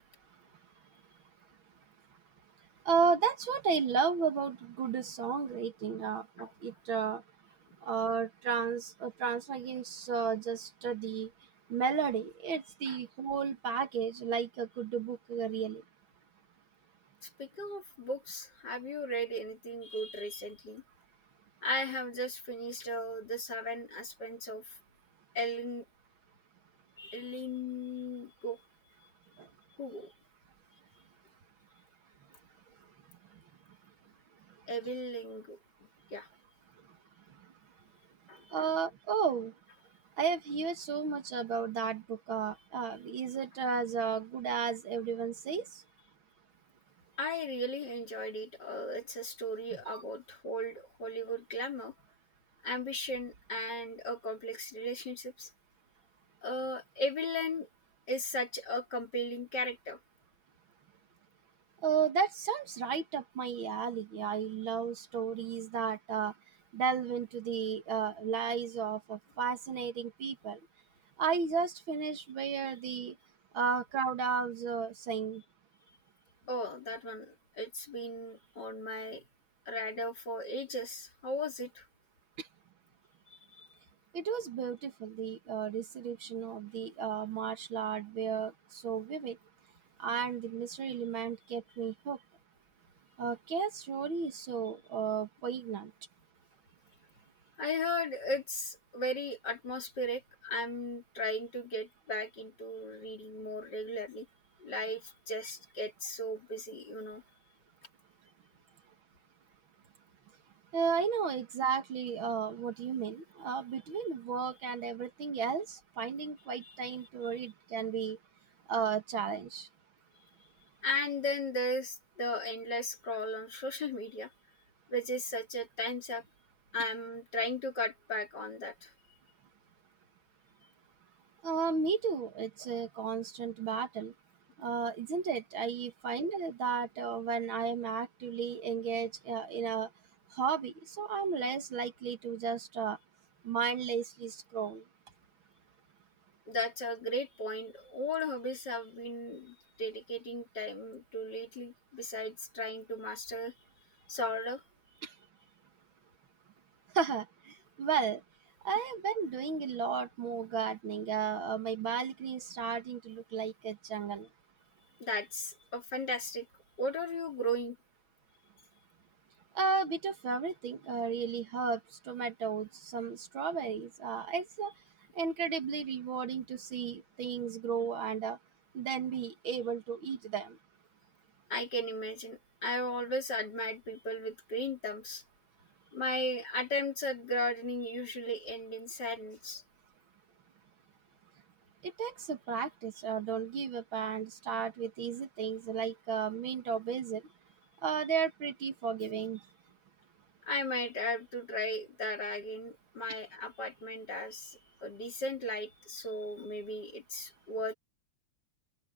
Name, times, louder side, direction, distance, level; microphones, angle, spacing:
voice 1, 2.9-7.2 7.8-11.3 11.7-15.8 38.5-39.5 40.2-45.7 49.9-50.0 61.8-66.3 66.7-70.6 71.2-73.1 73.5-75.4 84.1-88.5 88.8-89.4 90.0-92.2 93.2-95.9 110.7-118.2 118.7-119.7 131.4-134.1 134.6-139.9 140.4-143.0 143.4-144.8 157.0-157.3 157.8-158.2 158.6-164.3 169.6-171.8 172.1-174.7 175.2-178.4 178.7-180.6 191.8-197.2 197.8-199.4, right 6 dB, 80° right, 2.4 m, -33 dB
voice 2, 17.4-20.8 21.6-24.7 25.3-25.8 27.0-28.6 29.8-30.1 34.7-35.6 36.1-36.3 38.3-38.7 47.2-51.9 52.6-55.5 56.4-57.7 58.1-60.0 76.4-79.2 79.7-81.9 83.6-83.7 97.6-104.3 104.6-107.2 116.6-116.7 120.8-124.3 124.9-126.2 126.7-128.9 146.5-153.5 154.1-154.6 165.0-166.5 166.8-167.8 181.5-185.2 185.9-189.6 200.5-207.7, left 1 dB, 55° left, 4.2 m, -36 dB
omnidirectional pair, 2.2 m